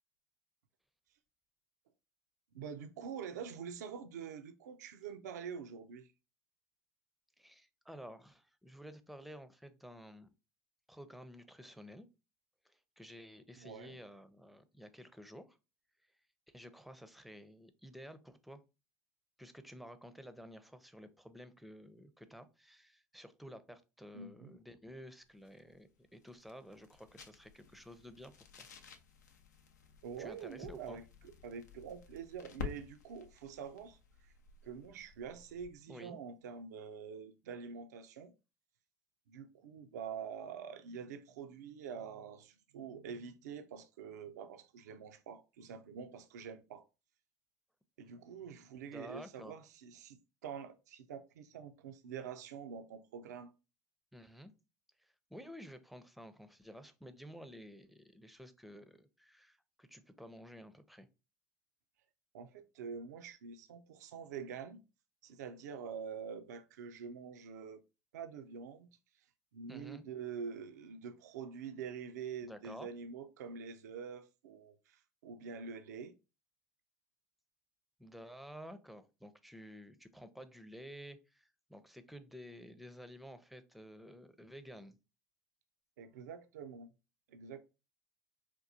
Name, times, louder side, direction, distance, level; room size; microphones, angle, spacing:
voice 1, 2.5-6.1 13.6-14.0 24.1-24.6 30.0-31.0 31.4-34.3 34.6-38.3 39.3-46.8 48.0-53.5 62.3-64.8 65.2-67.8 68.1-68.9 69.5-76.1 86.0-86.9 87.3-87.6, right 6 dB, 80° right, 0.4 m, -46 dB
voice 2, 7.4-10.3 10.9-12.1 12.7-15.6 16.5-18.6 19.4-28.3 28.6-28.7 30.2-31.0 35.9-36.2 48.9-49.5 54.1-54.5 55.0-61.1 69.7-70.0 72.4-72.9 78.0-85.0, equal, ahead, 0.5 m, -52 dB
sound 1, 25.2-35.9, left 7 dB, 85° left, 0.4 m, -52 dB
4.4 x 2.3 x 2.6 m
hypercardioid pair, 75°, 9 cm